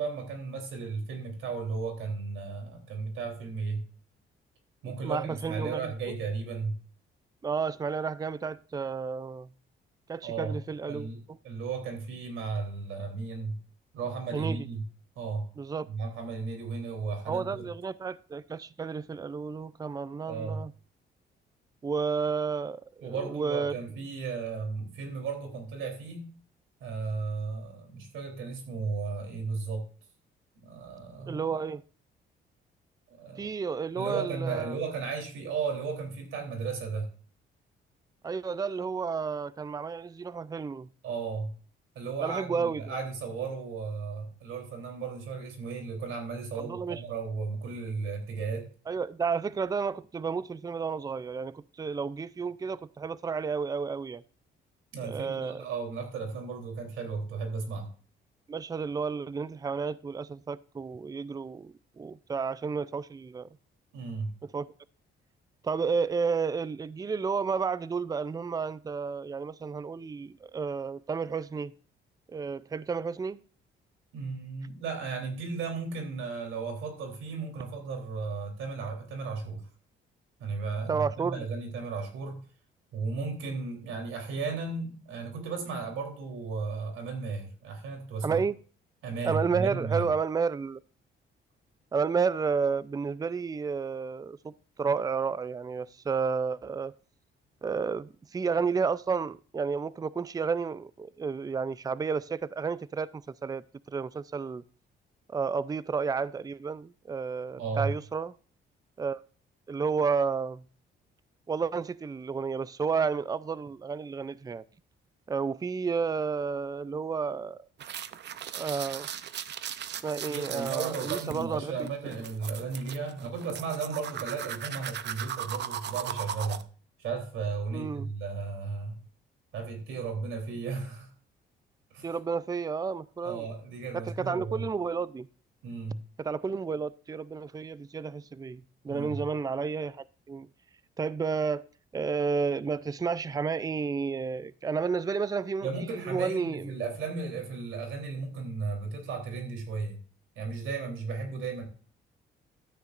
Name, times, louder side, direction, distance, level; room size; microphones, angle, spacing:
voice 1, 0.0-3.8 4.8-6.7 10.2-10.6 10.9-11.2 11.4-13.6 13.9-14.8 15.1-15.5 15.9-17.6 20.3-20.6 23.0-26.3 26.8-29.8 30.5-31.4 33.1-33.5 33.9-37.1 41.0-41.5 41.9-48.7 54.9-57.9 63.9-64.3 74.1-79.6 80.4-82.4 82.9-88.4 89.0-90.1 107.5-107.9 120.3-126.6 127.0-129.0 129.5-131.1 131.9-132.2 133.2-134.6 135.6-136.0 138.9-139.2 145.6-150.0 150.3-151.7, right 4 dB, 85° right, 3.4 m, -35 dB
voice 2, 5.0-6.2 7.4-9.5 10.1-11.4 14.3-14.7 15.6-15.9 17.3-20.7 21.8-23.7 31.3-31.8 33.4-34.8 38.2-40.9 42.2-43.0 46.6-47.0 48.9-54.2 55.0-55.7 58.5-63.5 64.5-64.7 65.6-71.7 72.3-73.4 80.9-81.4 88.2-88.6 89.2-90.8 91.9-94.5 94.8-96.9 97.6-104.6 105.3-108.3 109.0-109.2 109.7-110.6 111.5-114.6 115.3-117.6 118.5-119.1 120.0-121.9 127.7-128.1 132.0-133.5 133.9-135.3 136.2-140.5 141.0-141.6 141.9-146.7, right 5 dB, 20° right, 0.4 m, -31 dB
sound 1, 117.8-126.6, right 10 dB, 60° right, 0.7 m, -38 dB
13.0 x 9.5 x 2.5 m
cardioid pair, 90°, 20 cm